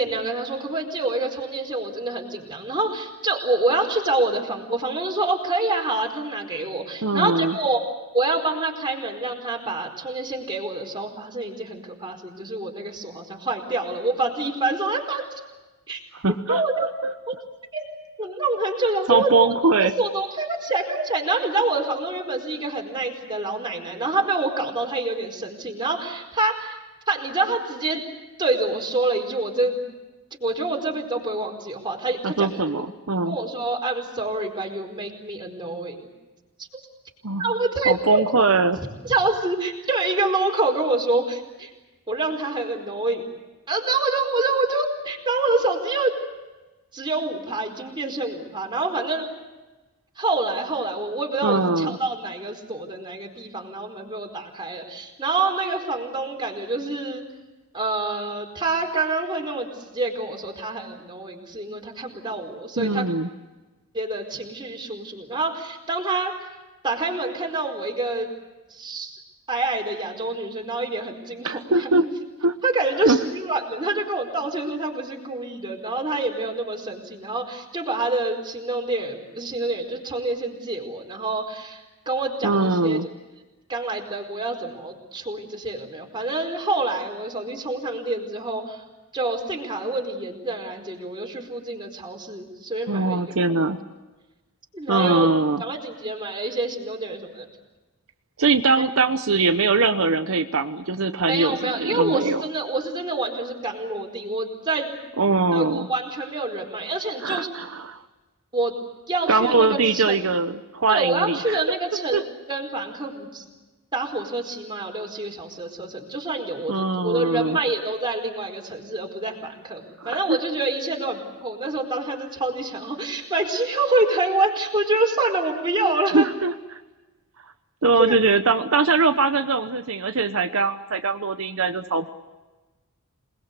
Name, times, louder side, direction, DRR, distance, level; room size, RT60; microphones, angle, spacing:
voice 1, 0.0-7.8 8.1-15.2 15.9-16.0 16.5-16.9 17.3-17.4 17.7-17.8 18.2-19.5 19.8-26.8 27.1-28.0 28.4-29.8 30.4-32.8 33.2-36.1 37.4-38.2 39.0-41.7 42.1-43.3 43.7-46.1 46.9-49.3 50.2-57.2 57.7-63.0 63.9-66.3 66.8-68.3 68.7-69.2 69.5-72.1 72.6-83.0 83.7-88.8 89.1-93.2 94.7-95.3 95.6-97.4 101.3-104.9 105.5-107.5 108.5-108.7 109.1-110.2 110.9-112.2 112.5-113.4 113.9-126.3 128.0-128.2, right 2 dB, 20° right, 1 dB, 4.5 m, -26 dB
voice 2, 7.0-7.6 16.1-17.1 19.1-19.9 32.2-33.4 37.2-37.4 37.9-38.8 51.4-52.0 62.8-63.3 71.5-72.0 72.4-72.5 73.0-73.2 82.4-83.1 92.9-93.8 94.9-95.6 98.4-102.4 105.2-105.9 107.2-108.0 109.3-111.6 112.1-112.2 116.7-117.6 120.0-120.4 126.1-126.5 127.8-132.1, right 3 dB, 75° right, 7 dB, 1.0 m, -21 dB
27.5 x 21.0 x 8.3 m, 1.1 s
head